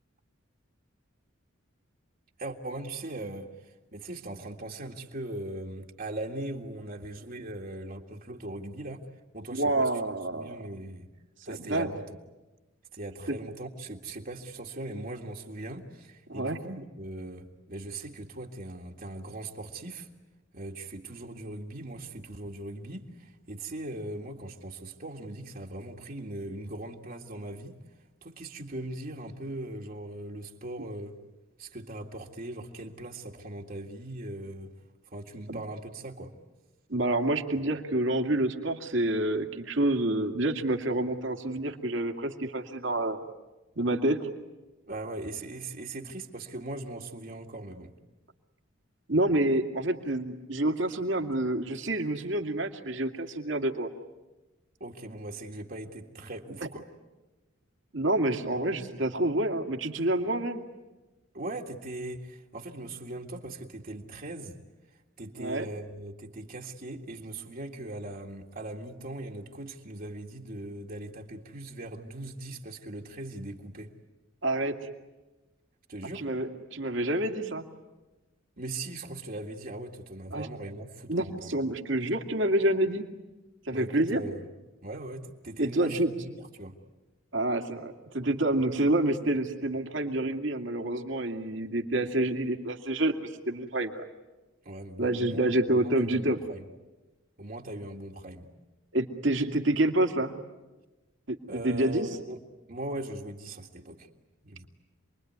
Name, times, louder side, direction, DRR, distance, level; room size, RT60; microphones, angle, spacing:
voice 1, 2.4-9.0 9.3-9.9 10.3-11.1 11.5-12.2 12.9-20.1 20.5-27.8 28.2-31.2 31.6-34.7 35.1-36.3 44.9-47.9 54.8-56.9 61.3-64.6 65.2-73.9 75.9-76.3 78.6-81.7 83.7-84.5 84.8-86.8 94.6-95.4 95.7-96.6 97.4-98.5 101.5-102.4 102.7-104.1 104.4-104.7, right 1 dB, 45° right, 1 dB, 2.0 m, -40 dB
voice 2, 9.5-10.6 11.5-11.9 13.3-13.4 16.3-16.6 35.5-35.6 36.9-43.2 43.8-44.3 49.1-53.9 57.9-60.6 65.4-65.7 74.4-74.8 76.2-77.6 80.3-80.5 81.1-83.0 83.7-84.2 85.6-86.1 87.3-94.1 95.0-96.4 98.9-100.3 101.3-102.1, right 1 dB, 60° right, 5 dB, 2.3 m, -28 dB
28.0 x 22.0 x 9.5 m, 1.1 s
head